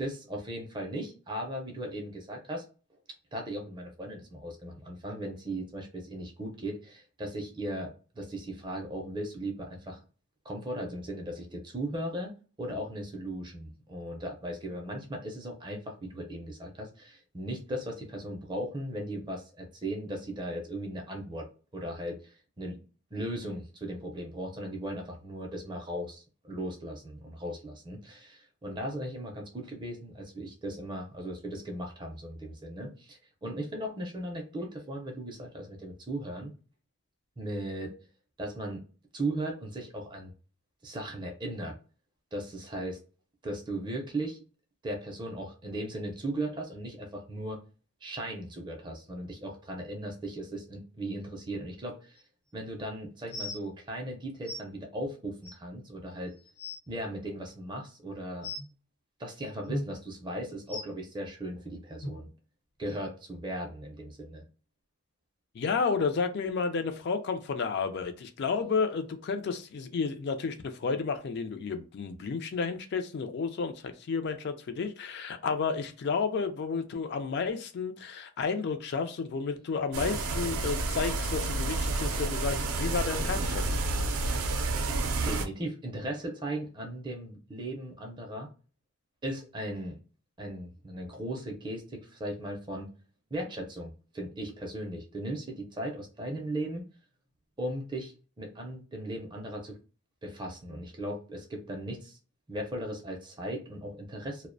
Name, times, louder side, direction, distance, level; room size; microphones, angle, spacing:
voice 1, 0.0-2.6 3.3-10.0 10.4-21.5 21.7-22.8 23.1-36.5 37.4-37.9 38.4-38.8 39.1-40.3 40.8-41.8 42.3-43.0 43.4-44.4 44.8-47.6 48.0-52.2 52.5-56.3 56.9-58.5 59.2-62.3 62.8-64.4 85.2-88.5 89.2-90.0 90.4-92.9 93.3-96.8 97.6-99.8 100.2-102.2 102.5-104.5, right 1 dB, 20° right, 0.4 m, -37 dB
Howling speaker, 52.2-52.3 53.3-53.6 54.5-54.6 55.4-55.5 56.1-56.2 56.4-56.8 58.4-58.7 59.7-59.9 60.7-60.8 62.0-62.1 62.9-63.0 63.6-63.7, left 1 dB, 70° left, 0.7 m, -36 dB
voice 2, 65.5-83.6, left 5 dB, 50° left, 0.3 m, -31 dB
sound 1, 79.9-85.5, right 2 dB, 80° right, 0.4 m, -30 dB
2.4 x 2.1 x 2.5 m
head